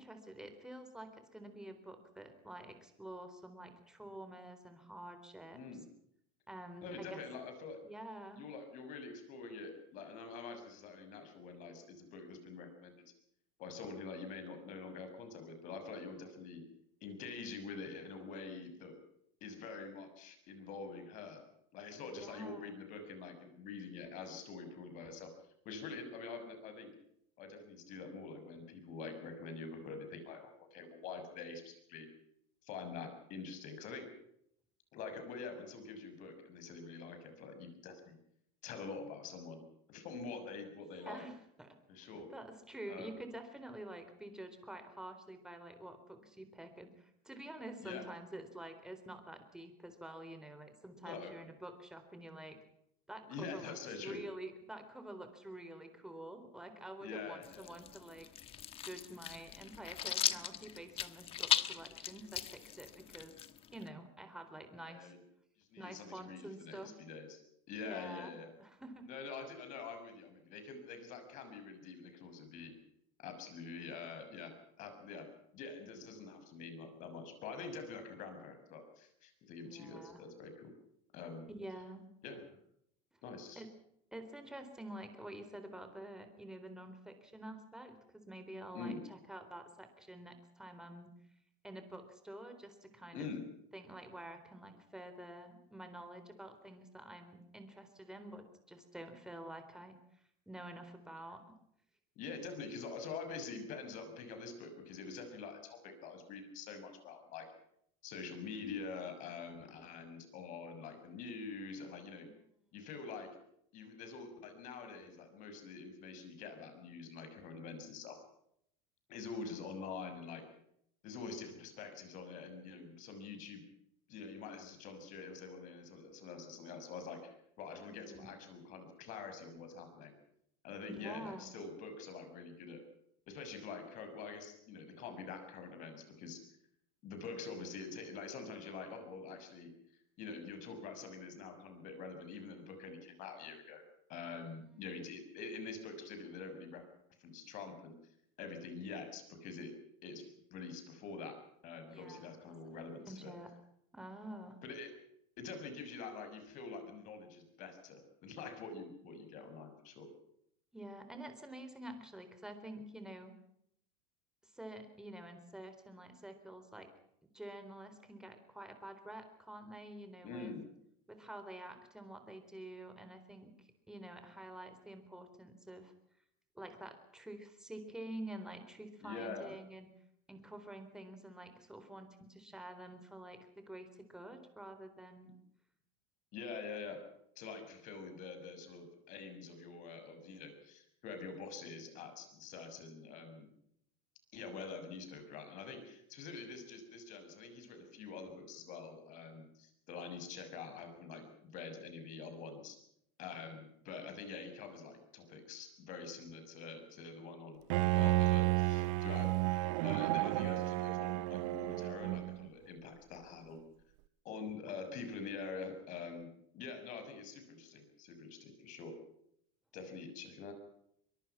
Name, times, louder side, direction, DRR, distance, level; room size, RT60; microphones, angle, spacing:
voice 1, 0.0-5.6 6.5-7.2 7.8-8.4 22.0-22.7 40.9-41.8 42.2-52.6 53.1-58.3 58.8-63.3 63.7-65.1 65.8-67.0 67.8-69.1 79.6-80.2 81.5-82.1 83.6-83.7 84.1-91.1 91.6-93.3 93.7-100.0 100.5-101.4 112.2-112.3 127.8-128.3 130.8-131.5 144.6-145.0 151.9-152.3 153.0-153.5 153.9-154.6 160.7-163.4 164.4-166.9 167.3-170.5 171.1-175.9 176.6-179.9 180.3-185.3, right 1 dB, 5° right, 6 dB, 4.0 m, -49 dB
voice 2, 5.5-5.8 6.8-7.8 8.3-13.0 13.6-16.6 17.0-19.0 19.4-21.4 21.7-25.3 25.6-26.9 27.4-32.1 32.6-34.1 34.9-38.2 38.6-39.6 39.9-41.2 41.9-42.3 42.9-43.1 47.8-48.0 51.0-51.3 53.3-54.2 57.0-57.8 64.8-65.2 65.6-67.4 67.7-68.5 69.1-72.7 73.2-75.3 75.5-80.7 81.1-81.5 82.2-82.4 83.2-83.6 88.7-89.0 93.1-93.4 102.2-107.5 108.0-112.3 112.7-113.3 113.7-118.2 119.1-120.4 121.0-123.6 124.1-130.1 130.6-132.8 133.3-136.4 137.0-139.7 140.2-143.8 144.1-146.8 147.2-147.9 148.4-149.7 150.0-150.2 150.5-151.3 151.6-153.3 154.6-154.9 155.4-160.1 170.2-170.6 179.0-179.5 186.3-187.0 187.4-193.5 194.3-202.8 203.2-209.3 209.8-213.6 214.2-216.3 216.5-218.9 219.7-220.5, left 5 dB, 55° left, 7 dB, 6.5 m, -46 dB
sound 1, 57.4-63.9, left 10 dB, 35° left, 1.3 m, -38 dB
Bowed string instrument, 207.7-212.5, right 18 dB, 75° right, 0.8 m, -32 dB
23.0 x 22.5 x 5.9 m, 0.72 s
supercardioid pair, 130°, 16 cm